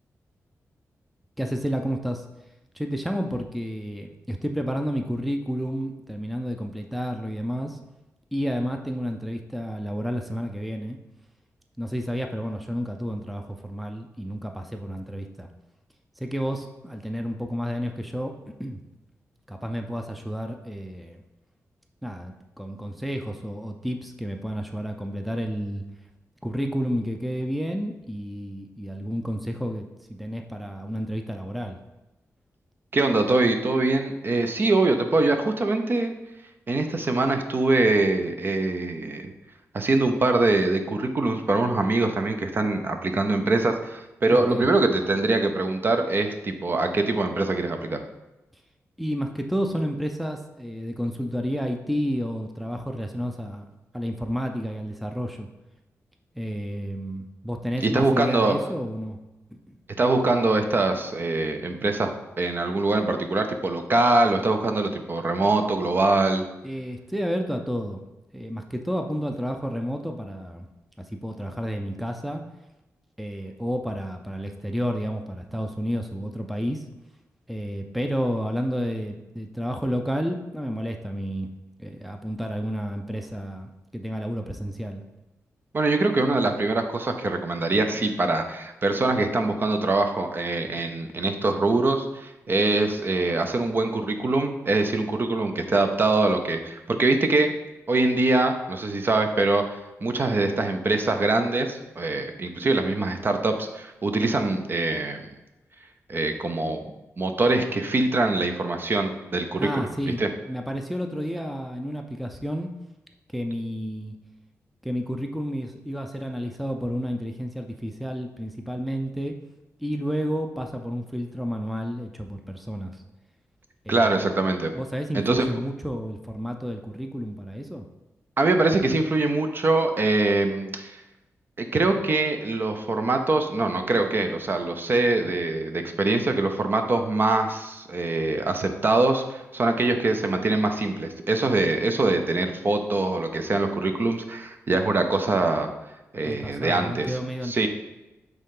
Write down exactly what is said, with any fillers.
¿Qué haces, Cela? ¿Cómo estás? Che, te llamo porque estoy preparando mi currículum, terminando de completarlo y demás. Y además tengo una entrevista laboral la semana que viene. No sé si sabías, pero bueno, yo nunca tuve un trabajo formal y nunca pasé por una entrevista. Sé que vos, al tener un poco más de años que yo, capaz me puedas ayudar, eh, nada, con consejos o, o tips que me puedan ayudar a completar el currículum y que quede bien y, y algún consejo que si tenés para una entrevista laboral. ¿Qué onda, Toy? ¿Todo bien? Eh, sí, obvio, te puedo ayudar. Justamente en esta semana estuve eh, haciendo un par de, de currículums para unos amigos también que están aplicando a empresas, pero Ok. lo primero que te tendría que preguntar es tipo, ¿a qué tipo de empresa quieres aplicar? Y más que todo son empresas eh, de consultoría I T o trabajos relacionados a, a la informática y al desarrollo. Eh, ¿Vos ¿Y tenés estás más idea de eso o buscando, no? estás buscando estas eh, empresas en algún lugar en particular, tipo local, o estás buscando tipo remoto, global? Eh, estoy abierto a todo. Eh, más que todo apunto al trabajo remoto para así puedo trabajar desde mi casa eh, o para, para el exterior, digamos, para Estados Unidos u otro país. Eh, pero hablando de, de trabajo local, no me molesta a mí eh, apuntar a alguna empresa que tenga laburo presencial. Bueno, yo creo que una de las primeras cosas que recomendaría, sí, para personas que están buscando trabajo eh, en, en estos rubros, es eh, hacer un buen currículum, es decir, un currículum que esté adaptado a lo que... Porque viste que hoy en día, no sé si sabes, pero muchas de estas empresas grandes, eh, inclusive las mismas startups, utilizan eh, eh, como motores que filtran la información del Ah, currículum, sí, me ¿viste? apareció el otro día en una aplicación que mi, que mi currículum is- iba a ser analizado por una inteligencia artificial principalmente y luego pasa por un filtro manual hecho por personas. Claro, Eh, ¿Vos exactamente. sabés si Entonces, influye mucho el formato del currículum para eso? a mí me parece que sí influye mucho. Eh, eh, creo que los formatos, no, no creo que, o sea, lo sé de, de experiencia que los formatos más eh, aceptados son aquellos que se mantienen más simples. Eso de, eso de tener fotos o lo que sea en los currículums ya es una cosa Del eh, de pasado, ¿no? Quedó antes. medio antiguo. Sí,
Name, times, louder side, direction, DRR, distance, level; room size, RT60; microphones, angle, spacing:
voice 1, 1.4-2.2 2.7-7.8 8.3-11.0 11.8-15.5 16.2-18.3 18.6-18.8 19.5-21.2 22.0-25.8 26.4-31.8 44.3-44.7 49.0-53.7 53.9-55.5 56.4-59.2 59.5-59.8 66.6-68.0 68.3-70.7 71.0-72.4 73.2-76.8 77.5-81.5 81.8-85.0 109.6-112.7 113.3-114.2 114.8-119.4 119.8-122.9 123.9-124.3 124.7-127.9 146.2-147.7, equal, ahead, 4 dB, 0.5 m, -31 dB
voice 2, 32.9-36.1 36.7-39.3 39.7-48.0 57.8-58.6 60.0-62.1 62.4-66.5 85.7-97.5 97.9-99.6 100.0-105.3 106.1-106.8 107.2-109.9 110.2-110.3 123.9-124.7 125.1-125.5 128.4-131.0 131.6-145.7 146.1-147.2 147.4-147.7, right 2 dB, 40° right, 6 dB, 0.6 m, -23 dB
8.0 x 3.7 x 3.8 m, 0.99 s
wide cardioid pair, 110°, 6 cm